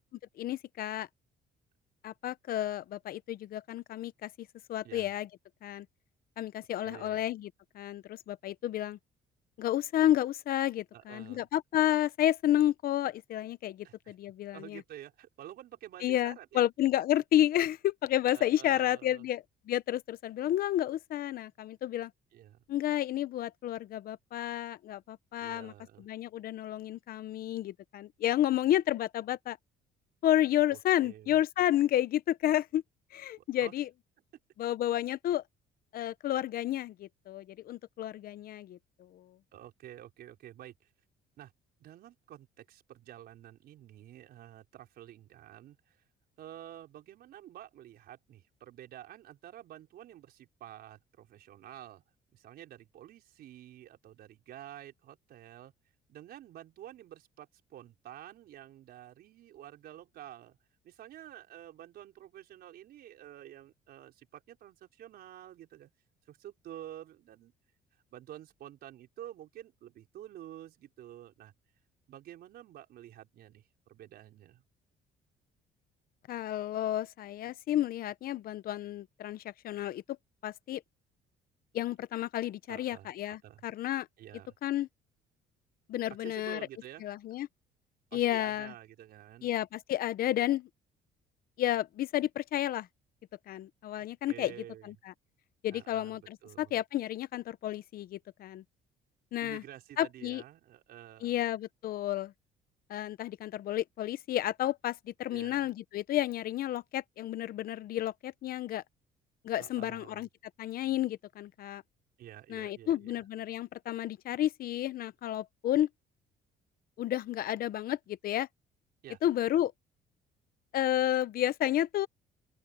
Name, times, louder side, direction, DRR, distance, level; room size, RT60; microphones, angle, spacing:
voice 1, 0.4-1.1 2.0-5.3 5.6-5.9 6.4-7.5 7.7-9.0 9.6-14.8 16.0-22.1 22.7-25.7 26.1-29.6 30.2-32.8 33.1-33.9 34.6-35.4 35.9-38.8 39.1-39.3 76.3-80.0 80.4-80.8 81.7-84.1 84.6-84.9 85.9-86.6 87.0-87.5 88.1-88.7 89.4-90.7 91.6-92.9 93.5-94.5 94.8-94.9 95.6-98.6 99.3-99.6 100.0-100.4 101.2-102.3 102.9-108.8 109.4-110.3 110.6-111.8 112.5-115.9 117.0-118.5 119.2-119.7 120.7-122.1, left 12 dB, 60° left, 0.9 m, -31 dB
voice 2, 6.8-7.2 10.9-11.5 13.8-14.1 14.5-16.6 18.3-19.3 22.3-22.6 25.4-26.1 30.7-31.4 33.6-33.7 39.5-40.9 41.4-41.5 41.8-46.0 46.4-52.0 52.3-55.7 56.1-60.6 60.8-65.9 66.3-67.5 68.1-71.5 72.1-74.6 82.7-83.6 84.2-84.6 86.2-87.1 88.1-89.5 93.9-94.9 95.7-96.7 99.4-101.4 105.3-105.7 109.6-110.3 112.2-113.2 119.0-119.2, right 12 dB, 65° right, 4.9 m, -50 dB
open air
cardioid pair, 110°, 17 cm